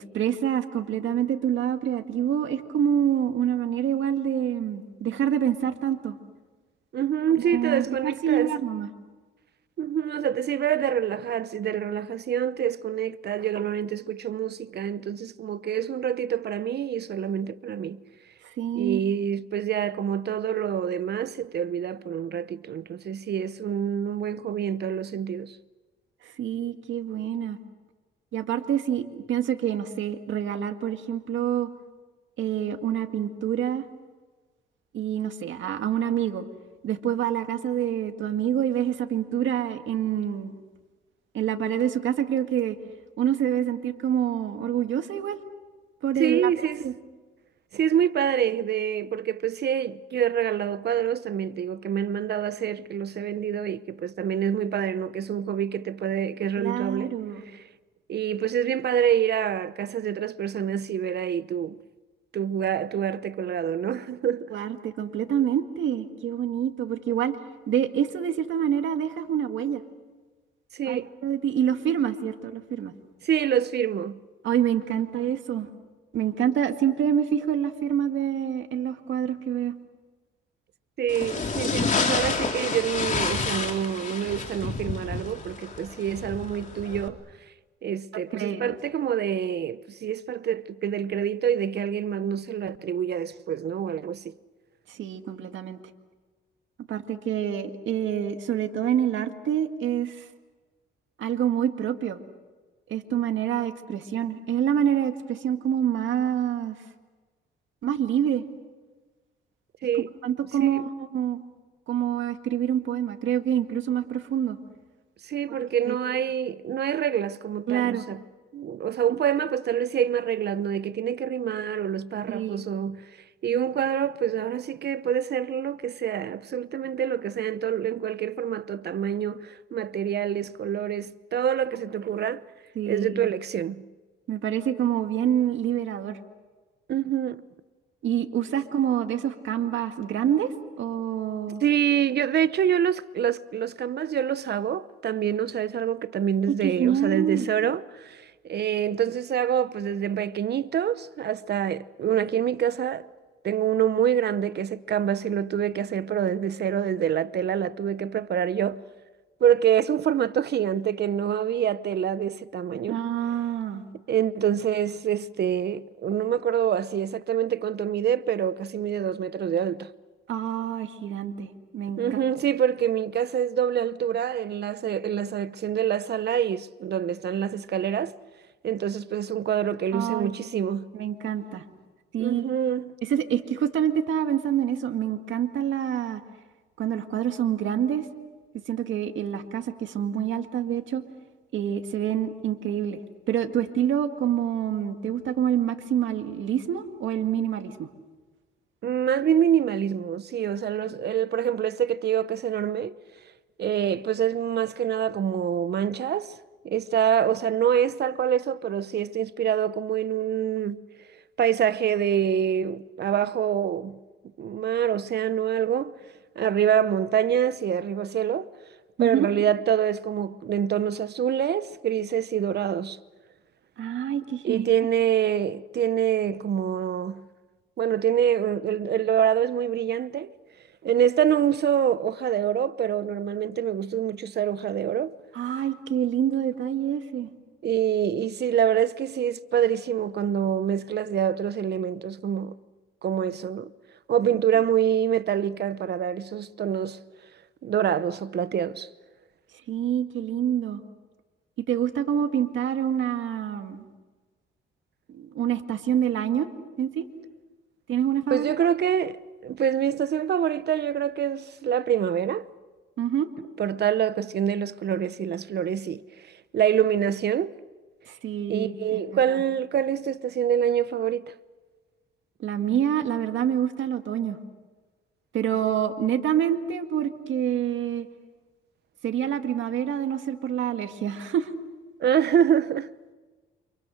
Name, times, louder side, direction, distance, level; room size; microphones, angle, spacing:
voice 1, 0.0-6.2 7.5-8.9 18.4-19.0 26.2-27.6 28.3-31.7 32.4-33.9 34.9-36.5 36.8-40.5 41.3-42.8 43.2-45.4 46.0-46.5 46.8-46.9 56.6-57.4 64.5-67.4 67.7-69.8 70.9-72.9 74.4-75.7 76.1-79.8 88.3-88.7 94.9-95.8 96.9-100.3 101.2-102.2 102.9-106.8 107.8-108.4 110.2-111.4 111.9-114.6 115.9-116.0 117.7-118.0 122.3-122.6 132.8-133.2 134.3-136.2 138.0-141.6 146.6-147.5 162.9-163.8 170.3-172.2 179.9-180.3 180.9-181.6 182.1-182.5 183.0-186.2 186.8-188.1 188.7-191.0 191.5-193.0 193.3-197.9 219.0-219.3 223.8-224.7 235.3-237.3 249.7-250.8 251.7-253.8 255.1-256.5 256.8-257.1 257.9-258.5 263.0-263.3 268.1-269.0 272.4-274.4 275.3-278.1 279.0-281.5, right 10 dB, 75° right, 2.0 m, -26 dB
voice 2, 6.9-8.5 9.8-18.0 18.8-25.6 46.2-46.8 47.7-57.1 57.5-57.6 58.1-61.8 62.3-64.5 70.7-71.1 73.2-74.2 81.0-87.2 87.8-94.3 109.8-110.1 110.6-110.8 115.2-118.2 118.5-123.1 123.4-132.4 132.9-133.8 136.9-137.4 141.6-153.1 153.4-158.8 159.4-163.0 164.1-169.9 172.0-178.1 178.6-180.9 182.2-182.9 198.8-202.9 203.6-206.4 206.6-210.8 211.4-214.0 214.4-216.0 216.4-218.5 219.0-223.0 224.4-227.2 227.8-230.3 230.8-235.1 237.6-242.6 243.0-243.7 244.1-247.0 247.6-248.9 258.3-259.2 259.4-262.5 263.6-267.5 268.5-271.3 282.0-282.9, right 9 dB, 55° right, 0.9 m, -26 dB
sound 1, 81.1-87.1, left 4 dB, 40° left, 3.6 m, -29 dB
29.0 x 27.0 x 6.4 m
cardioid pair, 90°, 20 cm